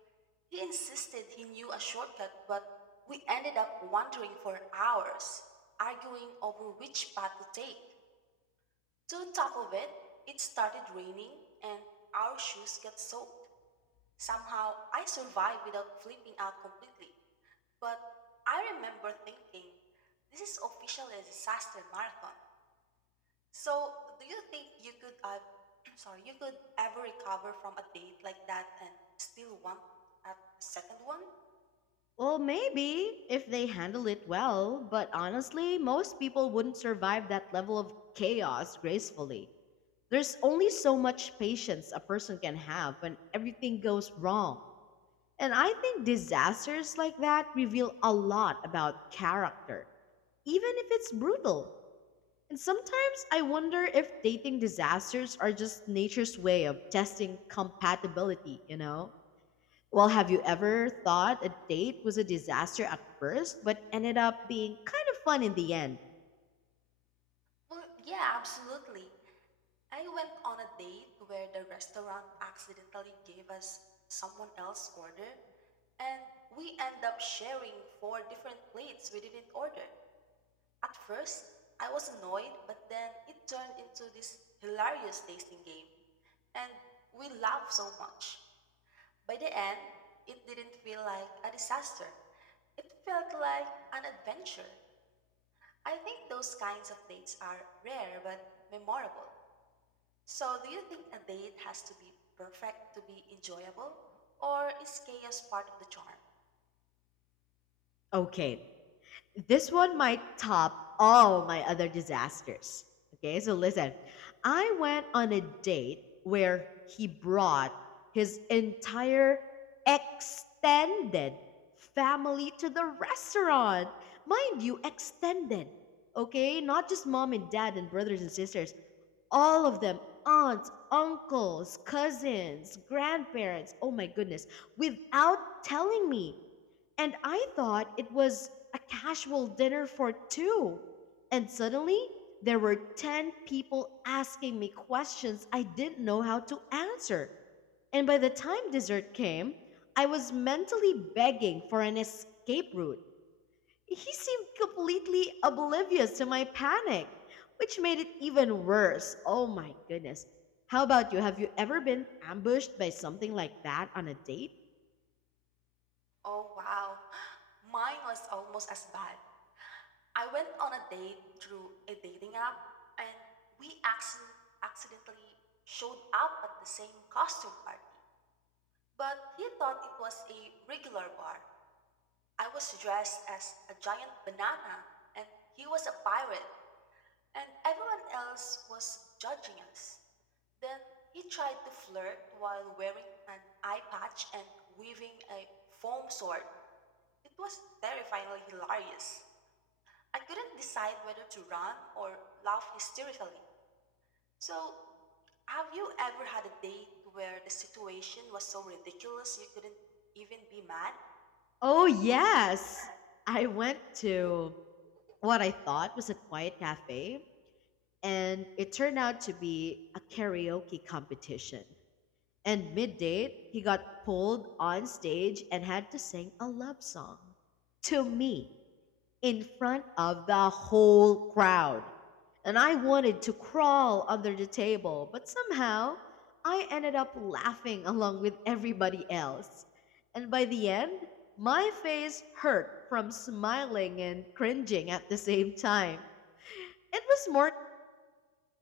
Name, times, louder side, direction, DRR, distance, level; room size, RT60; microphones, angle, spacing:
voice 1, 0.5-2.6 3.1-5.4 5.8-7.7 9.1-9.9 10.4-11.8 12.1-13.3 14.2-16.5 16.8-17.1 17.8-18.0 18.5-19.7 20.3-22.3 23.5-23.9 24.2-25.4 25.8-28.9 29.2-29.8 30.2-30.3 30.6-31.3 67.7-69.1 69.9-73.8 74.1-75.4 76.0-76.3 76.5-79.9 80.8-81.4 81.8-82.5 82.9-83.2 83.5-84.4 84.6-85.8 86.5-86.8 87.1-88.4 88.9-89.9 90.3-92.1 92.4-92.5 93.1-94.8 95.6-98.4 98.7-99.3 100.3-102.1 102.4-103.9 104.4-105.7 105.9-106.2 166.2-169.2 169.6-169.9 170.1-172.6 173.0-173.2 173.6-174.3 174.6-175.3 175.7-176.3 176.6-177.8 179.0-181.4 182.4-183.5 183.8-184.8 185.1-185.3 185.6-186.4 187.3-190.0 190.6-190.8 191.1-194.5 194.8-195.5 195.7-196.4 197.4-199.2 200.1-203.4 204.4-204.7 205.5-206.9 207.1-209.7 210.2-210.9 212.1-212.3 212.7-213.0 214.2-214.3 215.7-215.8, right 5 dB, 35° right, 6 dB, 2.0 m, -40 dB
voice 2, 32.2-39.5 40.1-44.6 45.4-49.8 50.5-51.7 52.5-59.1 59.9-66.0 108.1-108.6 109.1-112.8 113.2-116.0 116.2-116.6 116.9-117.7 118.1-119.4 119.9-121.4 122.0-123.9 124.3-125.7 126.1-128.7 129.3-130.0 130.2-130.6 130.9-136.3 137.0-138.5 138.9-140.8 141.3-142.1 142.4-147.3 147.9-149.5 150.0-153.0 153.9-157.1 157.3-160.2 160.7-164.5 211.6-212.9 213.3-214.5 215.2-217.2 218.0-219.8 220.1-221.6 222.4-227.3 227.8-228.5 229.2-231.8 232.4-236.0 236.4-239.4 240.1-241.0 241.4-246.0 246.4-247.5, left 12 dB, 35° left, 13 dB, 0.5 m, -31 dB
28.5 x 10.5 x 9.1 m, 1.5 s
figure-of-eight pair, 90°, 0 cm